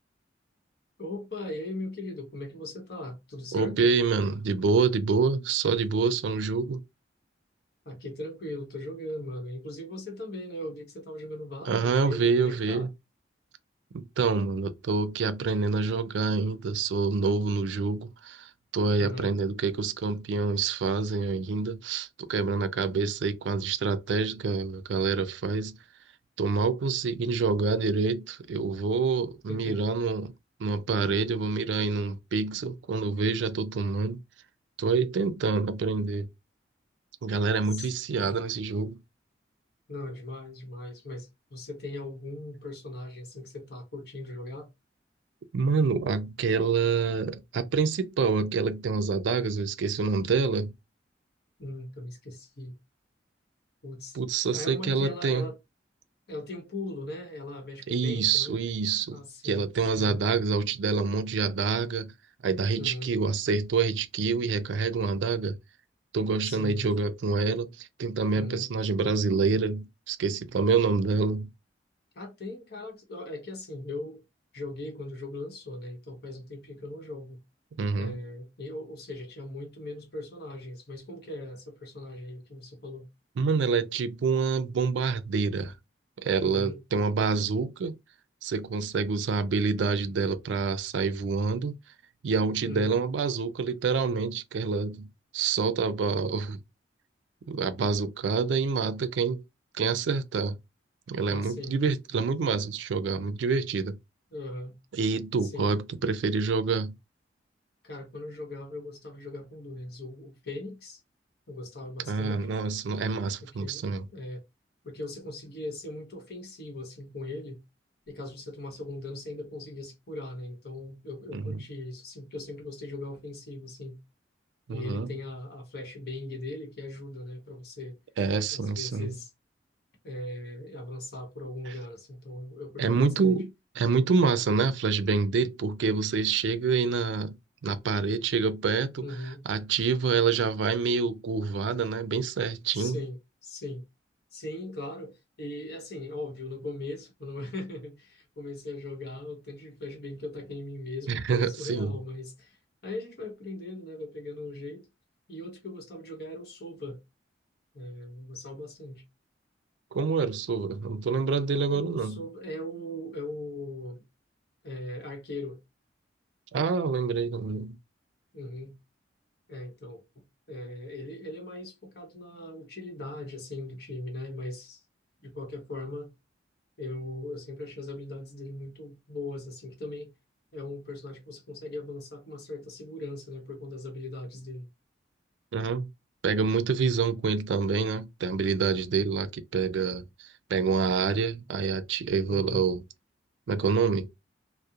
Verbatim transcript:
Opa, e aí, meu querido, como é que você tá? Tudo Opa, e certo? aí, mano? De boa, de boa, só de boa, só no jogo. Aqui tranquilo, tô jogando, mano. Inclusive você também, né? Eu vi que você tava jogando Valorant Aham, eu aí, vi, como eu é que vi. tá? Então, mano, eu tô aqui aprendendo a jogar ainda, sou novo no jogo, tô aí Aham. aprendendo o que é que os campeões fazem ainda, tô quebrando a cabeça aí com as estratégias que a galera faz, tô mal conseguindo jogar direito, eu vou mirar no, numa parede, eu vou mirar aí num pixel, quando eu vejo já tô tomando, tô aí tentando aprender. A galera é muito viciada nesse jogo. Não, demais, demais. Mas você tem algum personagem assim que você tá curtindo jogar? Mano, aquela. A principal, aquela que tem umas adagas, eu esqueci o nome dela. Hum, eu me esqueci. Putz. Putz, só É sei que uma que ela ela, tem. ela, ela tem um pulo, né? Ela mexe com o vento, Isso, né? Ah, isso. Que ela sim, tem umas sim. adagas, a ult dela é um monte de adaga. Aí dá hit Aham. kill, acertou a hit kill e recarrega uma adaga. Tô gostando aí de Sim. jogar com ela. Tem também a Uhum. personagem brasileira, esqueci também o nome dela. Ah, tem, cara. É que assim, eu joguei quando o jogo lançou, né? Então faz um tempinho que eu não jogo. Uhum. É, eu, ou seja, tinha muito menos personagens. Mas como que é essa personagem aí que você falou? Mano, ela é tipo uma bombardeira. Ela Hum, tem uma bazuca, você consegue usar a habilidade dela para sair voando, e a ult dela é uhum, uma bazuca, literalmente, que ela solta a, ba a bazucada e mata quem, quem acertar. Ela é muito sim. divertida, ela é muito massa de jogar, muito divertida. Aham, E tu, qual é sim. que tu prefere jogar? Cara, quando eu jogava, eu gostava de jogar com dois. O, o Fênix, eu gostava Ah, bastante, nossa, não- é massa o Phoenix porque, também. é, porque você conseguia ser muito ofensivo, assim, com ele. E caso você tomasse algum dano, você ainda conseguia se curar, né? Então, eu, eu Uhum. curti isso, assim, porque eu sempre gostei de jogar ofensivo, assim. E ele Uhum. tem a, a flashbang dele que ajuda, né, para você, É, às sim, sim. vezes, é, avançar por algum lugar, assim. Então, eu É curtia bastante. muito, é muito massa, né, a flashbang dele, porque você chega aí na, na parede, chega perto, Uhum. ativa, ela já vai meio curvada, né, bem certinho. Sim, sim. Sim, claro. E, assim, óbvio, no começo, quando eu comecei a jogar, o tanto de flashbang que eu taquei em mim mesmo foi surreal, Sim. mas aí a gente vai aprendendo, né, vai pegando um jeito. E outro que eu gostava de jogar era o Sova. É, eu gostava bastante. Como era o Sora? Não tô lembrado dele agora, O não. Sova é o, é o é, arqueiro. Ah, lembrei, lembrei. Uhum. É, então, é, ele, ele é mais focado na utilidade, assim, do time, né? Mas, de qualquer forma, eu, eu sempre achei as habilidades dele muito boas, assim, que também é um personagem que você consegue avançar com uma certa segurança, né? Por conta das habilidades dele. Aham. Pega muita visão com ele também, né? Tem a habilidade dele lá que pega, pega uma área, aí ativa, Uhum. ou, como é que é o nome?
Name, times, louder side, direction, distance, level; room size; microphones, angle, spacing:
voice 1, 1.0-3.9 7.8-12.9 19.0-19.4 29.5-29.8 37.7-37.9 38.2-38.4 39.9-44.7 51.6-52.7 53.8-54.2 54.5-55.5 56.3-58.6 59.1-59.6 59.9-60.3 62.7-63.2 66.4-66.8 68.3-68.7 72.1-74.2 74.5-77.4 78.0-83.1 86.4-86.8 92.6-93.0 101.3-101.8 104.3-104.8 105.4-105.7 107.8-111.0 111.5-112.5 113.4-113.9 114.1-114.4 114.8-117.6 118.1-124.0 124.7-128.0 128.5-129.3 130.0-133.3 139.0-139.4 142.7-143.8 144.3-152.6 152.8-154.9 155.3-157.0 157.7-159.0 161.7-164.0 164.6-165.6 168.3-168.8 169.5-174.8 175.2-176.1 176.8-180.1 180.5-184.7 192.3-192.7, left 1 dB, 60° left, 0.9 m, -39 dB
voice 2, 3.5-6.8 11.7-12.9 13.9-25.8 26.4-30.3 30.6-34.2 34.8-36.3 37.2-39.0 45.5-50.7 54.1-55.4 57.9-62.1 62.4-65.5 66.1-71.5 77.8-78.2 83.4-85.7 86.2-87.9 88.4-91.8 92.2-95.1 95.3-96.6 97.5-99.4 99.8-100.6 101.1-104.0 104.9-106.9 112.1-114.1 121.3-121.6 124.7-125.1 128.2-129.2 132.8-133.5 133.8-137.4 137.6-139.0 139.5-143.0 151.1-151.9 159.9-162.2 166.5-167.8 185.5-185.9 186.2-192.8 193.5-194.1, right 5 dB, 85° right, 0.4 m, -27 dB
2.4 x 2.0 x 2.7 m
head